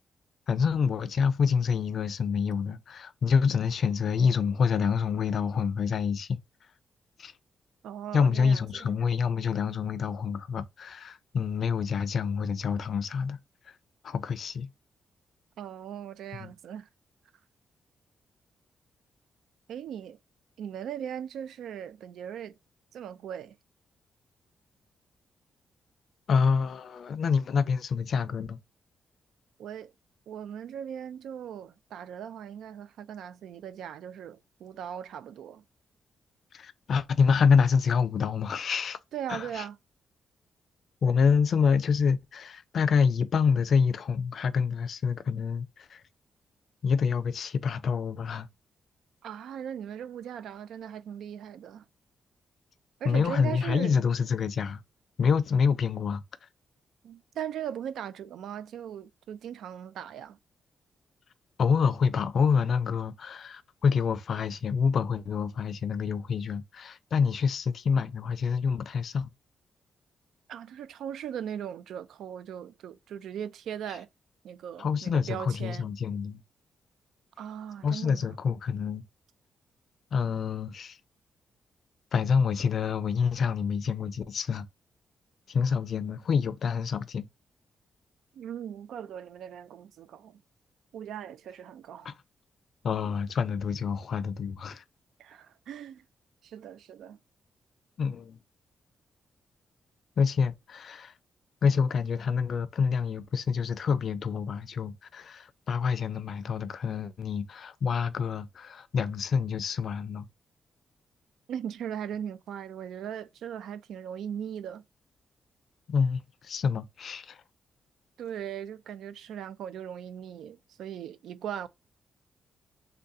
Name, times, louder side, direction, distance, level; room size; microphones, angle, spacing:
voice 1, 0.5-6.4 7.2-7.3 8.1-13.4 14.0-14.7 16.4-16.5 26.3-28.6 36.5-39.0 39.3-39.6 41.0-46.0 46.8-48.5 53.1-54.8 55.2-56.2 61.6-69.3 74.8-76.4 77.8-79.0 80.1-81.0 82.1-84.7 85.5-87.3 92.0-92.1 92.8-94.8 98.0-98.4 100.2-101.1 101.6-110.3 115.9-117.4, left 6 dB, 60° left, 0.4 m, -27 dB
voice 2, 7.8-9.0 15.6-16.9 19.7-20.2 20.6-22.6 22.9-23.6 29.6-29.9 30.3-35.6 39.1-39.8 49.2-51.9 53.0-54.0 57.0-60.4 70.5-74.1 74.4-75.9 77.4-78.3 88.3-90.4 90.9-92.1 95.2-96.1 96.4-97.2 111.5-114.9 118.2-121.7, right 9 dB, 90° right, 0.3 m, -39 dB
3.6 x 2.2 x 2.6 m
cardioid pair, 125°, 0 cm